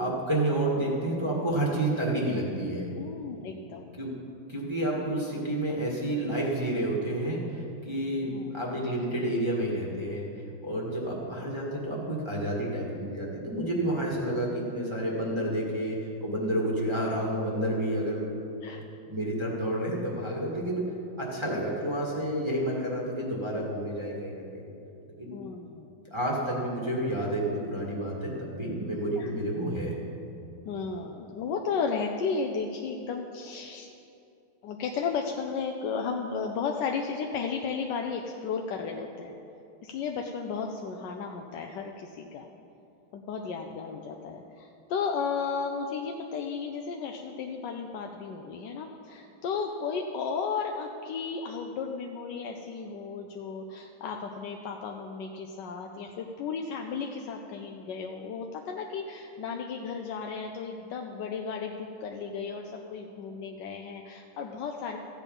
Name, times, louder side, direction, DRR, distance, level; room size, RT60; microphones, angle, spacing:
voice 1, 0.0-2.9 4.0-4.1 4.5-10.3 10.6-18.3 19.1-20.8 21.2-24.7 25.2-25.3 26.0-29.9, right 1 dB, 15° right, -4 dB, 1.5 m, -30 dB
voice 2, 3.0-4.0 8.2-8.5 18.6-18.8 25.3-25.9 29.2-29.3 30.6-33.9 34.6-39.3 39.8-42.5 43.1-65.0, left 5 dB, 70° left, 2 dB, 1.2 m, -34 dB
14.5 x 8.3 x 5.4 m, 2.7 s
omnidirectional pair, 2.3 m